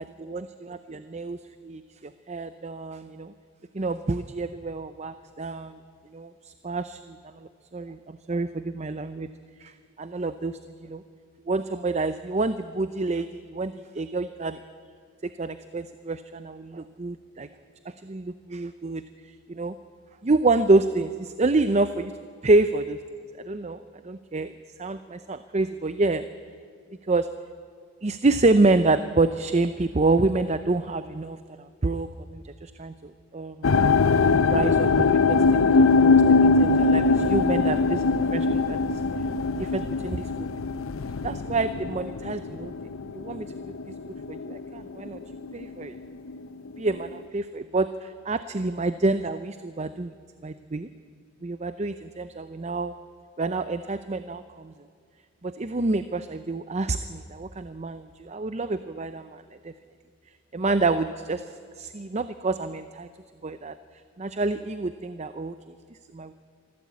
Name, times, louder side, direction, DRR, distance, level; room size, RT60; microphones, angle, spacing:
voice 1, 0.0-3.3 3.7-5.8 6.1-9.3 9.6-9.7 10.0-11.0 11.5-14.6 15.2-17.5 17.9-19.0 19.5-19.8 20.2-22.1 22.4-23.0 23.5-24.5 24.8-26.2 27.1-27.3 28.0-33.8 34.5-35.4 35.8-36.2 36.4-38.6 39.6-40.5 41.2-42.7 43.1-43.5 44.3-45.2 45.5-45.9 46.8-50.1 50.4-50.9 51.4-52.9 53.4-54.7 55.4-59.7 60.5-61.5 61.8-63.1 63.4-63.7 64.2-65.5 66.1-66.3, right 3 dB, 35° right, 11 dB, 0.6 m, -27 dB
sound 1, 33.6-44.8 45.1-45.7 46.3-46.4, left 4 dB, 90° left, 0.7 m, -22 dB
24.5 x 15.0 x 8.4 m, 2.2 s
head